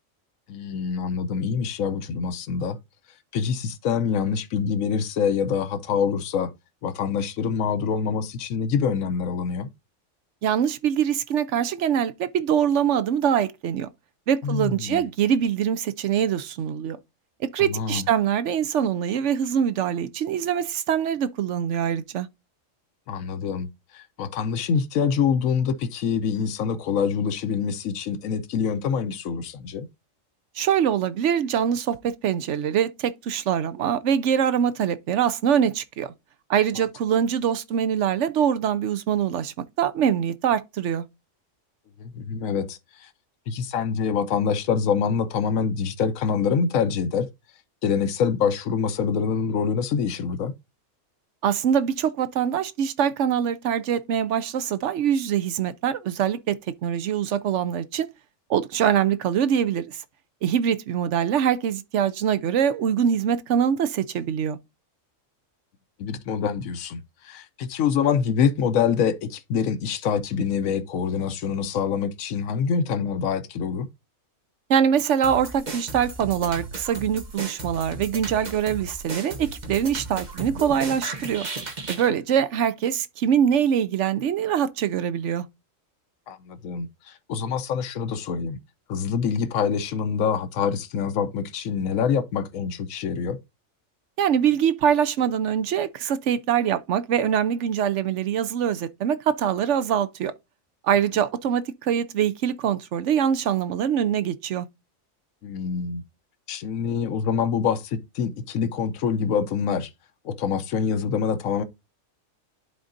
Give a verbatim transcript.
Hımm, anladım. İyiymiş ya bu çözüm aslında. Peki sistem yanlış bilgi verirse ya da hata olursa vatandaşların mağdur olmaması için ne gibi önlemler alınıyor? Yanlış bilgi riskine karşı genellikle bir doğrulama adımı daha ekleniyor ve kullanıcıya Hımm, geri bildirim seçeneği de sunuluyor. E, kritik tamam, işlemlerde insan onayı ve hızlı müdahale için izleme sistemleri de kullanılıyor ayrıca. anladım. Vatandaşın ihtiyacı olduğunda peki bir insana kolayca ulaşabilmesi için en etkili yöntem hangisi olur sence? Şöyle olabilir, canlı sohbet pencereleri, tek tuşlu arama ve geri arama talepleri aslında öne çıkıyor. Ayrıca Mantıklı. kullanıcı dostu menülerle doğrudan bir uzmana ulaşmak da memnuniyeti arttırıyor. Hı hı, hı hı, evet. Peki sence vatandaşlar zamanla tamamen dijital kanalları mı tercih eder? Geleneksel başvuru masalarının rolü nasıl değişir burada? Aslında birçok vatandaş dijital kanalları tercih etmeye başlasa da yüz yüze hizmetler özellikle teknolojiye uzak olanlar için oldukça önemli kalıyor diyebiliriz. E, hibrit bir modelle herkes ihtiyacına göre uygun hizmet kanalını da seçebiliyor. Hibrit model diyorsun. Peki o zaman hibrit modelde ekiplerin iş takibini ve koordinasyonunu sağlamak için hangi yöntemler daha etkili olur? Yani mesela ortak dijital panolar, kısa günlük buluşmalar ve güncel görev listeleri ekiplerin iş takibini kolaylaştırıyor. E böylece herkes kimin neyle ilgilendiğini rahatça görebiliyor. Anladım. O zaman sana şunu da sorayım. Hızlı bilgi paylaşımında hata riskini azaltmak için neler yapmak en çok işe yarıyor? Yani bilgiyi paylaşmadan önce kısa teyitler yapmak ve önemli güncellemeleri yazılı özetlemek hataları azaltıyor. Ayrıca otomatik kayıt ve ikili kontrol de yanlış anlamaların önüne geçiyor. Hımm. Şimdi o zaman bu bahsettiğin ikili kontrol gibi adımlar otomasyon yazılımına tamamen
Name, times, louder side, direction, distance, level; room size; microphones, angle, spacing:
voice 1, 0.5-2.8 3.3-6.5 6.8-9.7 14.4-15.1 17.6-18.1 23.1-23.7 23.9-29.9 42.0-43.1 43.5-47.3 47.8-50.5 66.0-73.9 86.3-88.6 88.9-93.4 105.4-106.0 106.5-109.9 110.2-111.6, left 6 dB, 80° left, 1.1 m, -25 dB
voice 2, 10.4-13.9 14.3-17.0 17.4-22.3 30.6-36.1 36.5-41.0 51.4-58.1 58.5-60.0 60.4-64.6 74.7-81.5 81.9-85.5 94.2-100.3 100.8-104.7, right 8 dB, 70° right, 0.9 m, -23 dB
sound 1, 75.2-82.1, right 3 dB, 35° right, 1.1 m, -35 dB
11.5 x 3.8 x 2.5 m
omnidirectional pair, 1.4 m